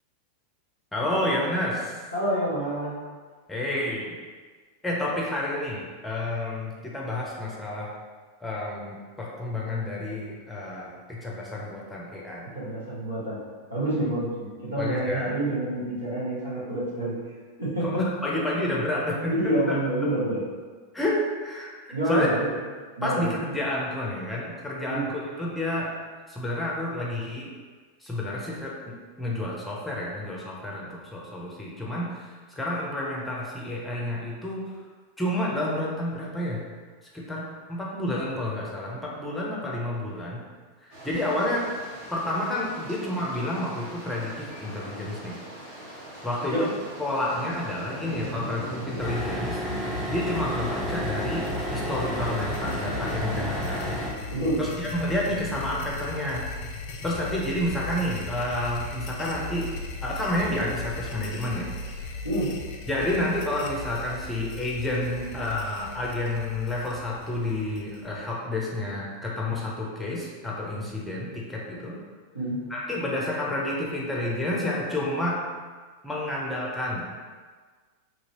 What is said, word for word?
Halo, Yohanes. Halo Yoma. Hey, eh topik hari ini em, kita bahas masalah em, perkembangan dari eh, kecerdasan buatan A I. Kecerdasan buatan. Bagus nih, bagus nih. Kita Bagus mulai hari ya? dengan pembicaraan yang sangat berat sekali. Pagi-pagi udah berat. Iya, benar, benar, benar. Gimana Soalnya tuh? pas di Gimana? kerjaanku nih kan, Hmm. kerjaanku itu dia sebenarnya aku lagi sebenarnya sih kayak ngejual software ya, ngejual software untuk so- solusi. Cuman sekarang implementasi A I-nya itu cuma dalam rentang berapa ya? Sekitar empat bulan kalau nggak salah, empat bulan apa lima bulan. Jadi awalnya pertama kan dia cuma bilang waktu itu predictive intelligence nih. Waktu itu Oke. polanya adalah ini ya, kalau predictive intelligence dia cuma berkaca dari historical data data yang udah ada. Hmm. Terus dia melihat nih kesamaan patternnya. Terus nanti jadi misalkan nih, eh, misalkan nanti eh, kan mainnya di I T service management ya. Hmm. Jadi nanti kalau misalkan si agent eh, agen level satu di eh, help desk-nya ketemu satu case atau insiden tiket gitu, Hmm. nanti berdasarkan predictive intelligence yang cuma mengandalkan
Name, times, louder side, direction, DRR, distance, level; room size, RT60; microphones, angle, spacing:
voice 1, 0.9-1.9 3.5-4.0 4.8-7.9 8.4-12.5 14.8-15.3 17.8-19.8 20.9-22.3 23.0-25.9 26.3-27.5 28.0-34.6 35.2-36.6 37.1-40.4 40.8-41.7 42.1-45.4 46.2-46.7 47.0-49.6 50.1-53.8 54.6-56.5 57.0-59.7 60.0-61.7 62.9-72.0 72.7-75.4 76.0-77.2, left 1 dB, 10° left, -4 dB, 0.6 m, -30 dB
voice 2, 2.1-2.9 12.5-13.4 13.7-17.1 17.6-18.0 19.3-20.4 21.9-22.5 23.0-23.3 24.9-25.1 46.5-46.7 54.3-54.6 62.2-62.5 72.3-72.6, right 1 dB, 80° right, -9 dB, 1.2 m, -27 dB
sound 1, 40.9-49.0, equal, 50° right, 1.0 m, -41 dB
sound 2, 49.0-54.1, equal, 15° right, 0.9 m, -30 dB
sound 3, 49.3-68.4, left 2 dB, 45° left, 0.3 m, -38 dB
2.8 x 2.6 x 3.0 m, 1.5 s
figure-of-eight pair, 90°, 0 cm